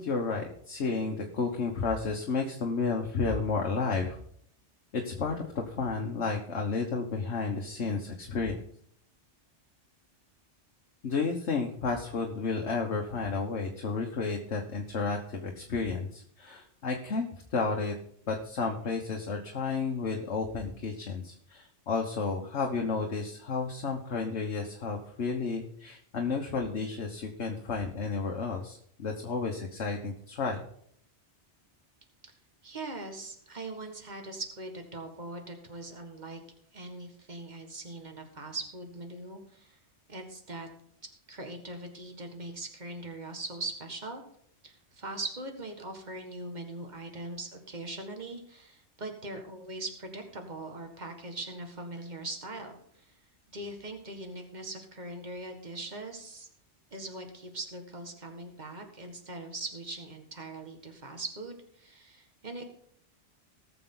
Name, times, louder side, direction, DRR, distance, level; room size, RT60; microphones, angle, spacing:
voice 1, 0.0-4.2 4.9-8.6 11.0-17.9 18.3-30.6, left 4 dB, 70° left, 2 dB, 1.6 m, -32 dB
voice 2, 32.6-36.4 36.7-39.8 40.1-40.7 41.3-44.2 44.6-52.8 53.5-56.5 56.9-62.6, right 2 dB, 40° right, 4 dB, 1.9 m, -41 dB
19.0 x 6.9 x 3.9 m, 0.66 s
omnidirectional pair, 1.2 m